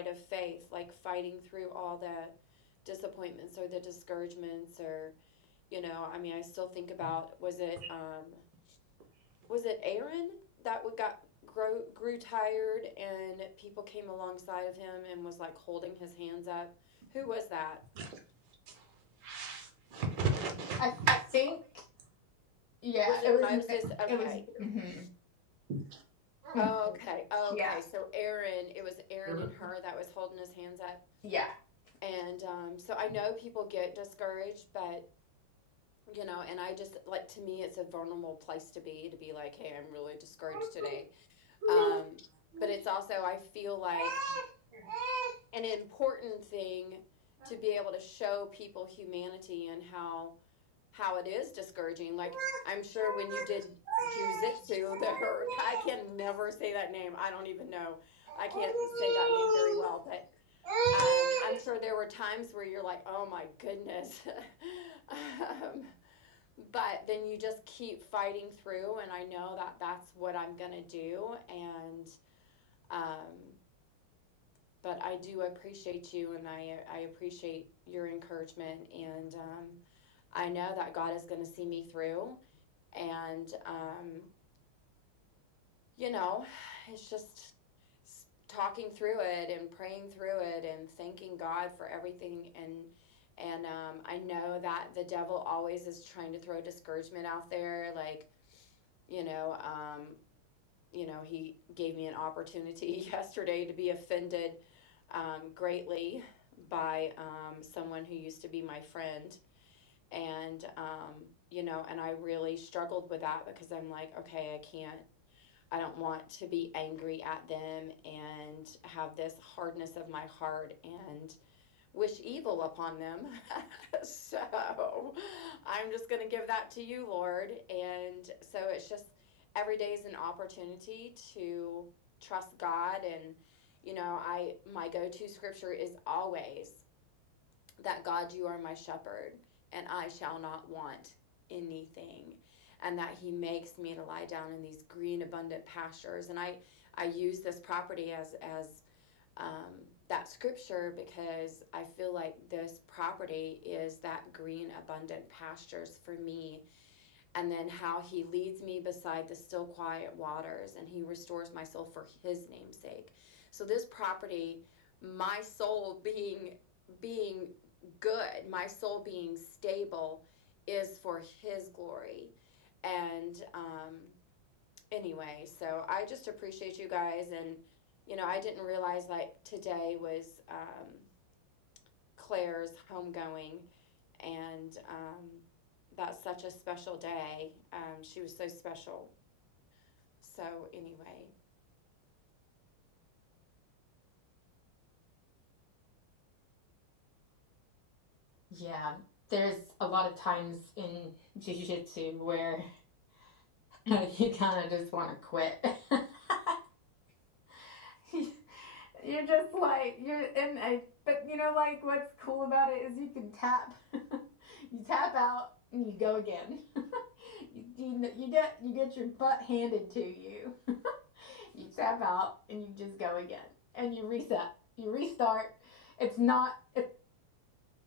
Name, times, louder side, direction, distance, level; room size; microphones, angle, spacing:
voice 1, 0.0-2.3 2.9-5.1 5.7-8.4 9.5-11.1 11.4-16.7 17.1-17.8 23.1-24.4 26.6-31.0 32.0-35.0 36.1-42.2 42.6-44.1 45.5-47.0 47.4-50.3 50.9-52.3 52.6-53.7 54.1-58.7 59.0-60.2 60.9-72.2 72.9-73.6 74.8-79.8 80.0-82.4 82.9-84.3 86.0-87.5 88.1-88.2 88.5-98.2 98.5-98.7 99.1-100.1 100.9-101.5 101.8-115.0 115.4-121.4 121.9-129.0 129.5-131.9 132.2-136.7 137.8-139.4 139.7-141.1 141.5-148.7 149.4-164.6 165.0-166.5 166.9-167.5 167.8-170.2 170.7-172.3 172.6-174.1 174.9-177.6 178.1-181.1 182.2-183.6 184.2-185.4 185.9-189.1 190.3-191.3, left 9 dB, 90° left, 1.6 m, -39 dB
voice 2, 19.2-20.8 21.1-21.2 25.7-25.8 26.4-26.6 29.3-29.5 40.5-41.0 41.6-42.0 42.5-42.7 43.9-44.4 44.7-45.4 47.4-47.5 52.3-52.6 53.0-53.4 53.9-54.5 54.9-55.9 58.3-59.9 60.6-61.6, right 2 dB, 65° right, 1.4 m, -32 dB
voice 3, 22.8-23.6 24.1-25.1 26.5-26.7 27.5-27.8 31.2-31.6 198.5-199.0 199.3-201.1 201.4-202.8 203.2-203.3 203.9-206.6 207.5-215.4 215.7-223.5 223.7-224.5 224.8-226.8, left 5 dB, 70° left, 0.9 m, -34 dB
3.6 x 2.6 x 3.7 m
omnidirectional pair, 2.3 m